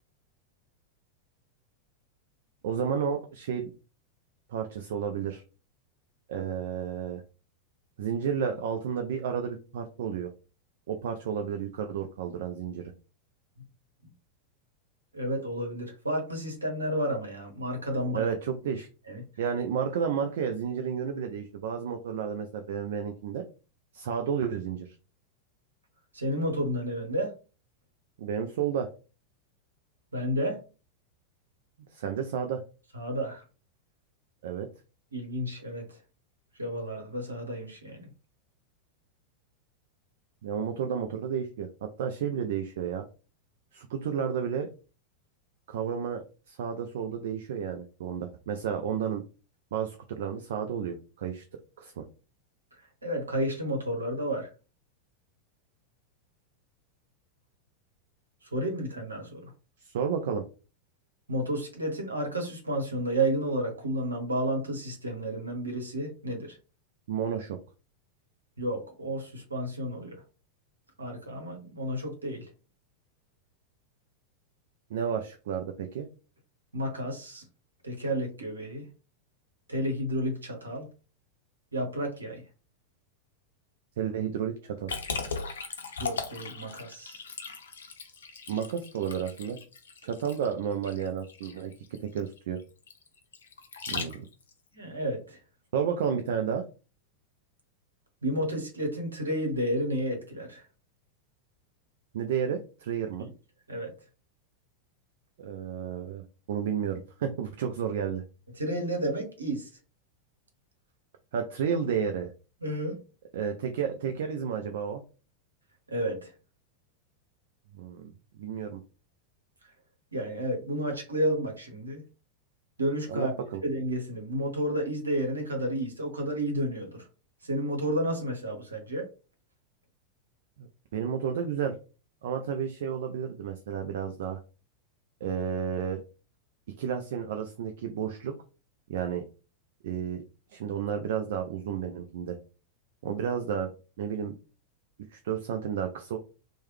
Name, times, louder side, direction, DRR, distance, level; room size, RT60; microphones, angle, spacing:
voice 1, 2.6-3.7 4.5-5.4 6.3-7.2 8.0-10.3 10.9-12.8 17.9-18.9 19.4-23.4 23.9-25.0 28.2-28.9 31.9-32.6 34.4-34.7 40.4-43.0 43.7-44.7 45.7-49.2 49.7-51.4 51.8-52.1 59.8-60.4 67.1-67.6 74.9-76.1 84.0-84.9 88.5-89.6 90.0-92.6 93.9-94.2 95.7-96.6 102.1-103.3 105.4-108.2 111.3-112.3 113.3-115.0 117.7-118.1 118.4-118.8 123.1-123.6 130.6-130.7 130.9-131.7 132.2-134.4 135.2-136.0 136.8-138.3 138.9-139.2 139.8-140.2 140.5-142.4 143.0-143.7 144.0-144.3 145.1-146.2, right 7 dB, 55° right, 6 dB, 0.3 m, -31 dB
voice 2, 15.1-18.2 19.1-19.2 26.1-27.3 30.1-30.6 32.9-33.4 35.1-35.9 36.6-38.1 53.0-54.5 58.5-59.5 61.3-66.6 68.6-70.2 71.0-72.4 76.7-77.4 77.8-78.8 79.7-80.9 81.7-82.4 86.0-87.2 94.7-95.4 98.2-100.6 103.2-103.3 103.7-103.9 108.6-109.7 112.6-113.0 115.9-116.3 120.1-122.0 122.8-123.3 123.6-127.1 127.4-129.0, right 1 dB, 75° right, 3 dB, 0.9 m, -31 dB
Liquid, 84.9-94.5, left 5 dB, 65° left, 0.5 m, -38 dB
3.0 x 2.1 x 3.1 m, 0.34 s
figure-of-eight pair, 90°, 0 cm